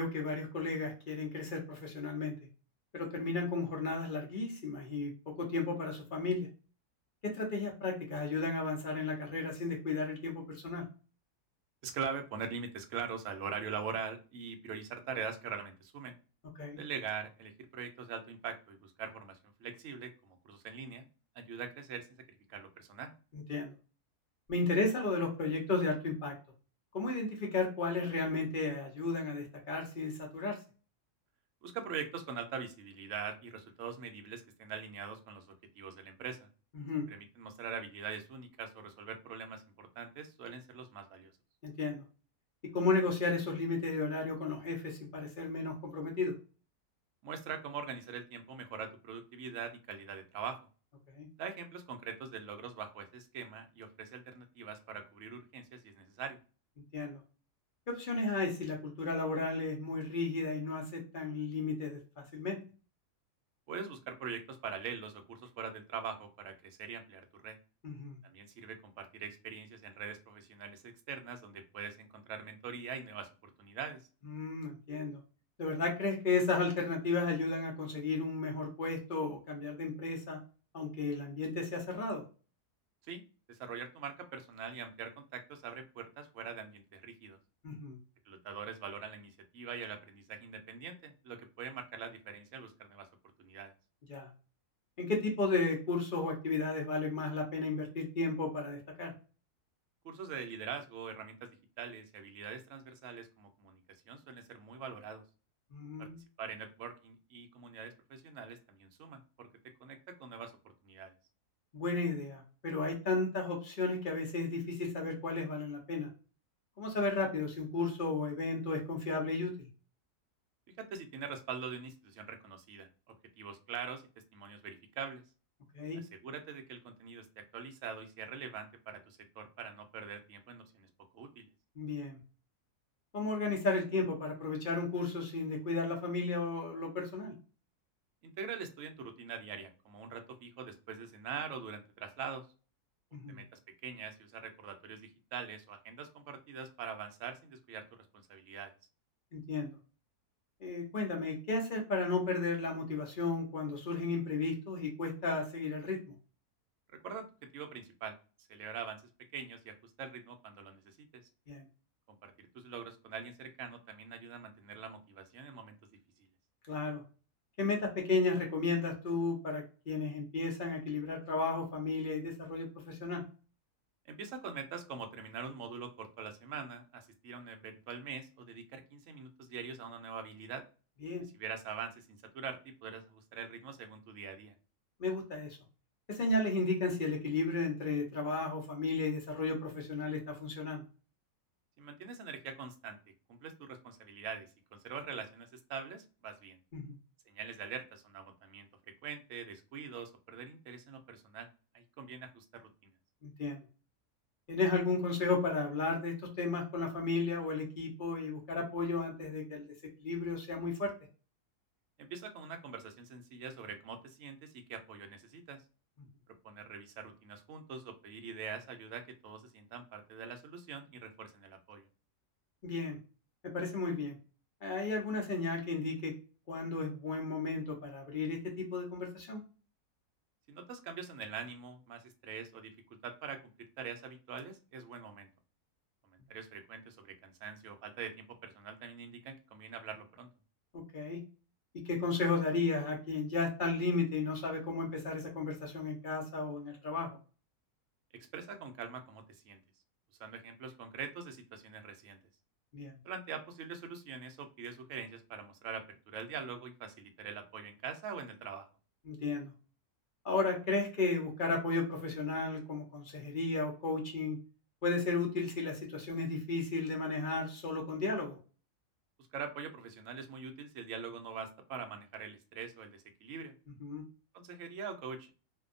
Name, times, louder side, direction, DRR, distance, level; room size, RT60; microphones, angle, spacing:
voice 1, 0.0-2.4 2.9-6.5 7.2-10.8 16.6-16.8 23.3-23.7 24.5-26.3 26.9-30.6 36.7-37.1 41.6-42.0 42.7-46.3 51.1-51.3 56.9-57.2 57.9-62.6 67.8-68.2 74.3-75.2 75.6-80.4 80.7-82.2 87.6-88.0 94.1-94.3 95.0-99.1 105.7-106.2 111.7-116.1 116.8-119.7 125.7-126.0 131.8-132.2 133.1-137.3 143.1-143.4 149.3-149.8 150.6-156.0 161.5-161.7 166.7-167.0 167.6-173.2 181.0-181.2 185.0-185.6 186.1-190.8 196.7-196.9 203.2-203.6 204.5-209.6 210.0-210.9 222.6-223.0 223.4-224.2 224.6-226.1 226.5-229.4 240.7-241.2 241.7-247.1 252.7-252.9 259.1-259.5 260.2-264.4 264.8-268.4 273.8-274.0, left 3 dB, 50° left, 1 dB, 0.6 m, -34 dB
voice 2, 11.8-16.2 16.8-21.1 21.4-22.1 22.5-23.1 31.6-36.5 37.1-41.3 47.2-50.6 51.4-56.4 63.7-67.6 68.2-74.0 83.1-83.2 83.5-87.4 88.3-93.1 93.4-93.7 100.0-103.8 104.1-105.2 106.0-106.1 106.4-109.5 109.8-110.5 110.8-111.1 120.8-122.9 123.4-124.0 124.3-125.2 125.9-130.9 131.1-131.5 138.2-142.4 143.1-147.8 148.1-148.7 157.0-157.3 157.5-158.2 158.5-159.0 159.3-161.0 162.1-165.8 174.1-180.6 181.3-184.5 191.8-193.0 193.3-196.6 197.3-198.7 199.0-201.5 201.7-202.7 212.0-215.6 216.4-221.8 230.5-232.7 233.0-233.4 233.8-235.3 236.1-240.3 248.3-249.6 250.2-252.2 253.0-258.7 269.3-273.5 274.3-275.3, right 6 dB, 65° right, 5 dB, 0.8 m, -43 dB
2.7 x 2.2 x 2.4 m, 0.34 s
omnidirectional pair, 1.6 m